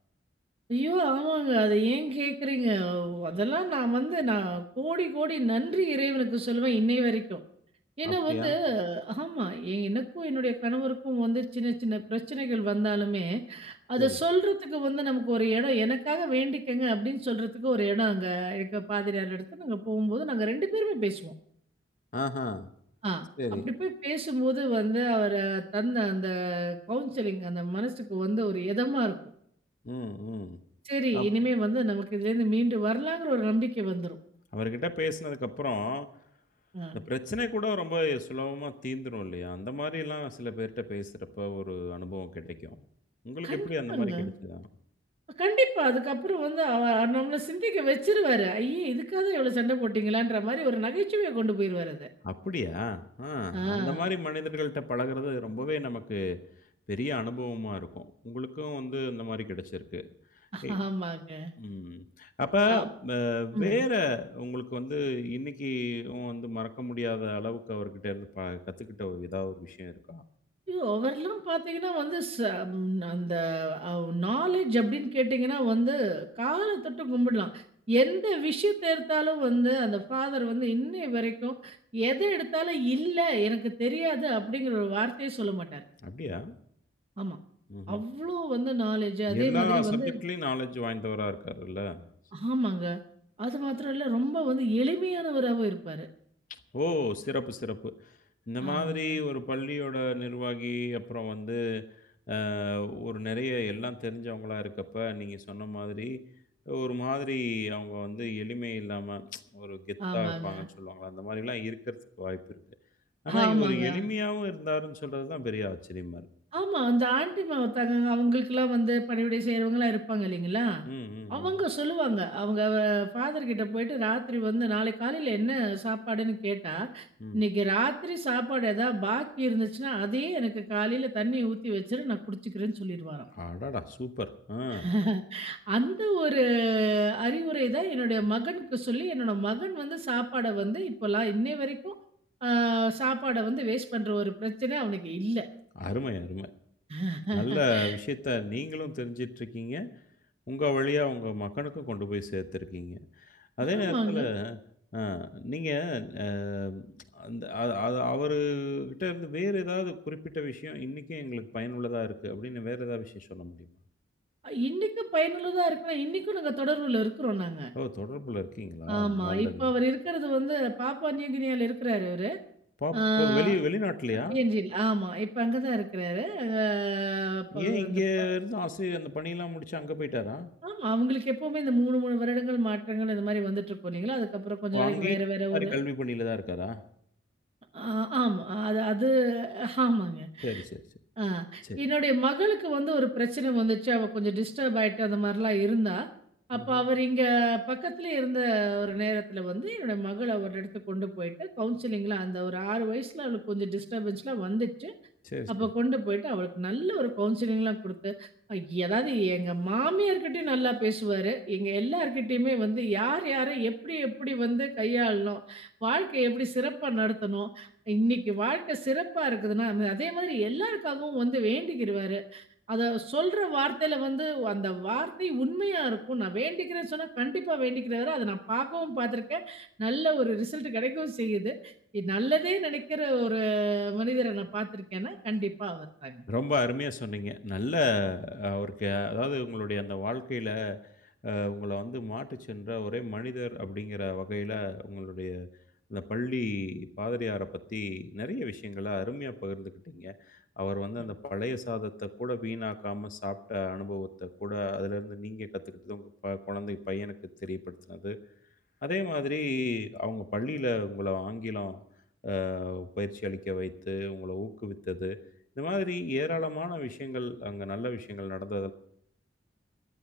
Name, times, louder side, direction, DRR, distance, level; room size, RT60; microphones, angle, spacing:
voice 1, 0.7-7.4 8.0-21.3 23.0-29.2 30.8-34.2 36.7-37.0 43.4-44.3 45.4-52.1 53.5-54.1 60.5-61.5 62.6-62.8 63.5-63.8 70.7-85.8 87.2-87.4 87.9-90.2 92.3-93.0 93.4-96.1 98.6-99.2 110.0-110.7 113.3-114.1 116.5-120.8 121.3-127.1 127.3-133.2 134.7-142.0 142.4-145.5 146.9-147.9 153.7-154.3 164.4-167.7 168.9-172.4 172.9-173.6 174.3-178.3 180.6-185.8 187.7-190.6 191.2-196.1 196.5-204.9 205.5-236.2, right 2 dB, 35° right, 4 dB, 0.8 m, -28 dB
voice 2, 8.0-8.5 14.0-14.2 22.1-22.7 23.4-23.7 29.8-30.6 31.1-31.3 34.5-36.1 36.9-41.1 41.4-42.8 43.2-44.7 52.2-56.4 56.9-60.1 60.6-60.8 61.6-70.2 86.0-86.5 87.7-88.0 89.3-92.1 96.7-97.8 98.5-101.8 102.3-106.2 106.7-112.4 113.2-116.3 120.9-121.5 127.2-127.4 133.3-134.9 145.8-146.5 147.3-149.9 150.5-154.6 154.9-156.9 157.1-163.7 167.8-169.7 172.8-174.4 177.5-180.5 184.7-185.2 185.5-186.8 190.4-190.8 191.6-191.8 196.5-196.8 205.2-205.7 236.3-240.8 241.2-245.5 245.9-257.1 257.4-258.2 258.8-261.8 262.2-265.2 265.6-268.7, left 2 dB, 45° left, 9 dB, 0.8 m, -33 dB
14.0 x 10.0 x 6.2 m, 0.66 s
head